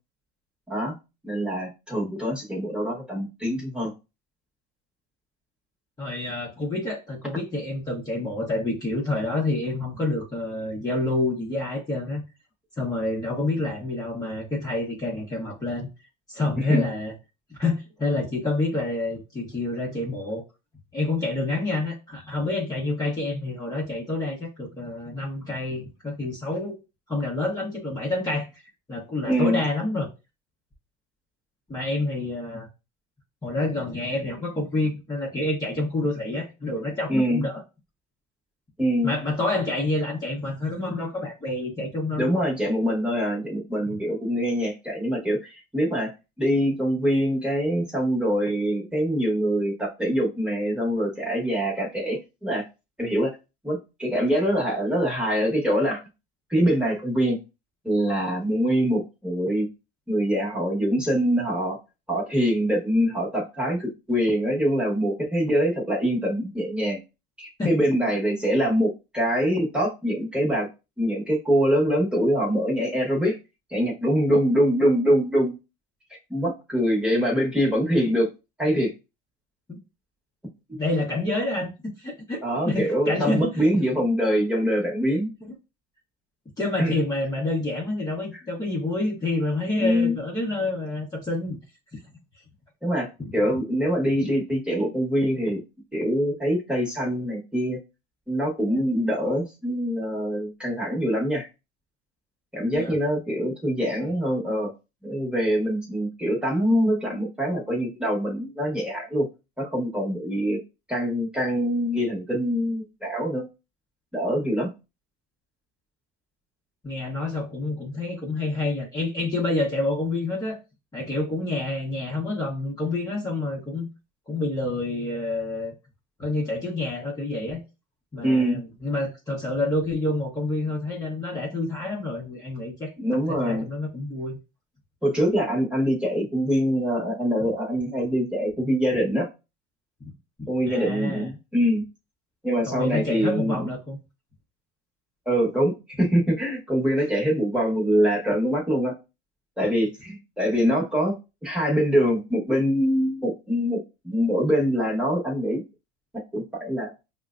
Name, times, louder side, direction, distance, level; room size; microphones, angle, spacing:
voice 1, 1.2-3.9 16.6-16.9 29.3-29.6 37.1-37.5 38.8-39.2 42.2-46.1 46.4-52.7 53.0-53.4 53.6-56.0 56.5-57.4 57.8-59.7 60.1-61.8 62.1-67.0 67.4-70.7 71.0-73.4 73.7-75.5 76.3-78.3 78.6-78.9 82.4-85.3 86.8-86.9 89.8-90.2 92.8-95.6 95.9-97.8 98.3-101.5 102.5-104.7 105.0-109.3 109.6-110.6 110.9-113.4 114.1-114.7 128.2-128.6 133.0-133.7 135.0-139.3 140.5-141.8 142.4-143.7 145.3-148.9 149.6-151.1 151.4-155.6 156.3-156.9, equal, 5° right, 1.2 m, -24 dB
voice 2, 6.0-12.2 12.8-15.9 16.3-17.1 17.6-20.4 20.9-26.8 27.1-28.5 28.9-30.1 31.7-32.7 33.4-37.6 39.0-42.4 43.9-44.0 67.6-67.7 79.7-79.8 80.8-83.6 86.6-91.6 102.7-102.9 116.8-120.6 120.9-123.9 124.3-125.7 126.2-127.6 128.1-134.4 140.0-140.1 140.6-141.3 142.6-144.0, left 2 dB, 20° left, 1.0 m, -28 dB
5.4 x 2.2 x 2.5 m
supercardioid pair, 120°, 20 cm